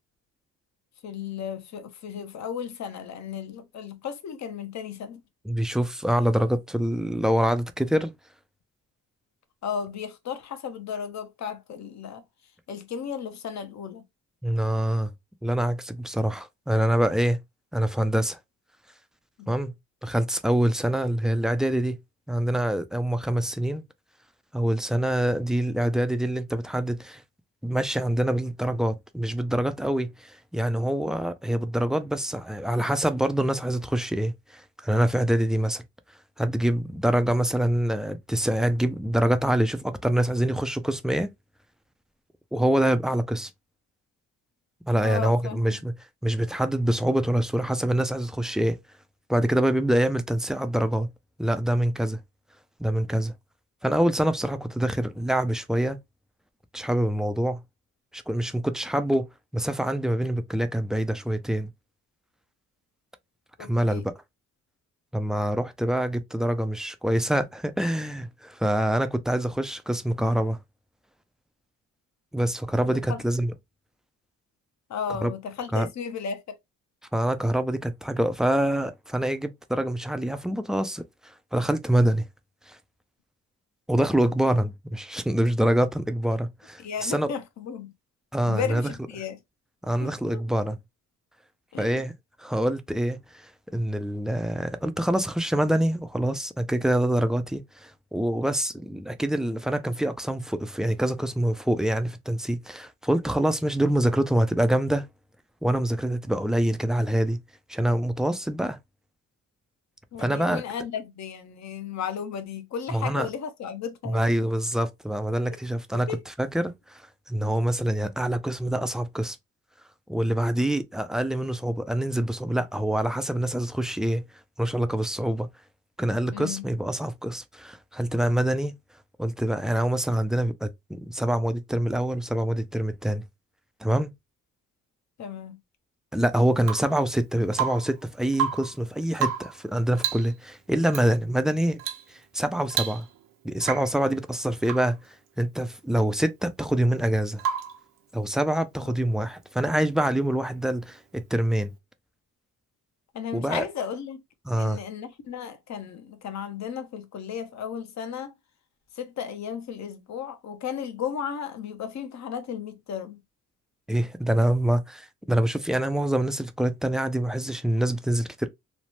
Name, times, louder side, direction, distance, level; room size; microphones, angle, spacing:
voice 1, 1.0-5.2 9.6-12.2 12.7-14.0 19.4-19.5 45.0-45.8 63.6-64.1 72.8-73.2 74.9-76.6 86.8-87.9 88.4-89.4 90.0-90.1 91.7-92.0 110.1-114.3 116.1-116.2 126.3-126.6 135.2-135.6 148.8-148.9 153.1-154.2 154.5-158.3 158.9-163.2, left 7 dB, 55° left, 0.7 m, -34 dB
voice 2, 5.5-8.1 14.4-15.1 15.4-17.4 17.7-18.4 19.5-19.7 20.0-22.0 22.3-23.8 24.5-27.2 27.6-35.8 36.4-41.3 42.5-43.5 44.9-45.9 46.2-48.8 49.3-51.1 51.4-52.2 52.8-53.3 53.8-56.0 56.7-57.6 58.1-59.3 59.5-61.7 63.7-64.1 65.1-70.6 72.3-73.5 75.2-75.3 75.7-75.9 77.1-82.3 82.7-82.8 83.9-87.3 88.3-88.9 89.8-90.8 91.8-92.1 92.4-105.1 105.6-107.4 107.7-108.8 110.2-110.6 112.9-113.3 114.1-116.1 116.4-117.0 117.3-119.4 120.1-124.2 124.6-125.5 126.0-128.7 129.2-133.2 133.8-134.1 136.1-141.8 142.1-143.1 143.4-147.4 148.1-151.7 153.3-153.7 154.5-154.8 163.9-168.5, right 1 dB, ahead, 0.3 m, -25 dB
Rain / Water tap faucet / Drip, 136.6-137.0 137.5-138.0 138.3-138.8 139.2-139.6 140.0-140.3 140.9-141.1 141.8-142.1 142.4-142.5 142.7-143.3 143.6-144.0 144.6-145.0 147.4-147.8 149.7-149.8, right 8 dB, 75° right, 0.7 m, -30 dB
3.1 x 2.0 x 2.8 m
cardioid pair, 80°, 33 cm